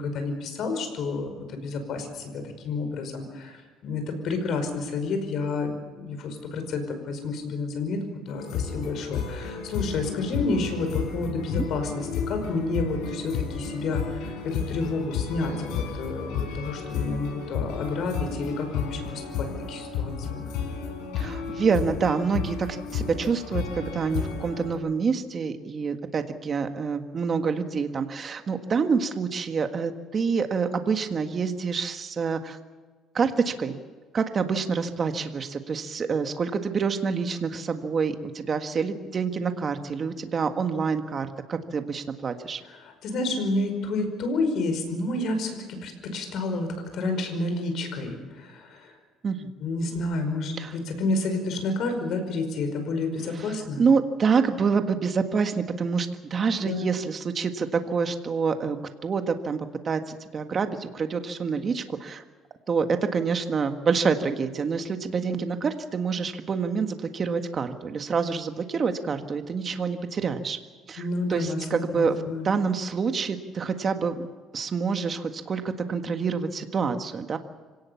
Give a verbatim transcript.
Когда не писал, что вот обезопасить себя таким образом. Это прекрасный совет, я его сто процентов возьму себе на заметку. Да, спасибо большое. Слушай, а скажи мне еще вот по поводу безопасности, как мне вот все-таки себя, эту тревогу снять вот, э, от того, что меня могут а, ограбить, или как мне вообще поступать в таких ситуациях? Верно, да. Многие так себя чувствуют, когда они в каком-то новом месте, и опять-таки э, много людей там. Но в данном случае э, ты э, обычно ездишь с карточкой. Как ты обычно расплачиваешься? То есть э, сколько ты берешь наличных с собой? У тебя все ли деньги на карте или у тебя онлайн-карта? Как ты обычно платишь? Ты знаешь, у меня и то, и то есть, но я все-таки предпочитала вот как-то раньше наличкой. Мгм. Не знаю, может быть, а ты мне советуешь на карту, да, перейти? Это более безопасно? Ну, так было бы безопаснее, потому что даже если случится такое, что э, кто-то там попытается тебя ограбить, украдет всю наличку, то это, конечно, большая трагедия. Но если у тебя деньги на карте, ты можешь в любой момент заблокировать карту или сразу же заблокировать карту, и ты ничего не потеряешь. Ну То да, есть, как бы в согласна. данном случае ты хотя бы сможешь хоть сколько-то контролировать ситуацию, да?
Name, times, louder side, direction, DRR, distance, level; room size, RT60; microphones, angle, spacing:
voice 1, 0.0-3.6 3.8-20.4 42.6-48.9 49.6-53.8 56.6-56.9 71.0-72.5, left 3 dB, 60° left, 7 dB, 5.2 m, -30 dB
sound 1, 8.3-24.8, left 6 dB, 90° left, 5.0 m, -32 dB
voice 2, 21.1-22.7 22.9-32.6 33.1-33.7 34.1-42.6 49.2-49.5 50.6-50.7 53.8-62.2 62.7-70.6 70.9-71.0 71.3-72.2 72.4-74.1 74.5-77.4, right 5 dB, 35° right, 7 dB, 1.6 m, -27 dB
26.0 x 18.0 x 7.2 m, 1.4 s
cardioid pair, 135°, 0 cm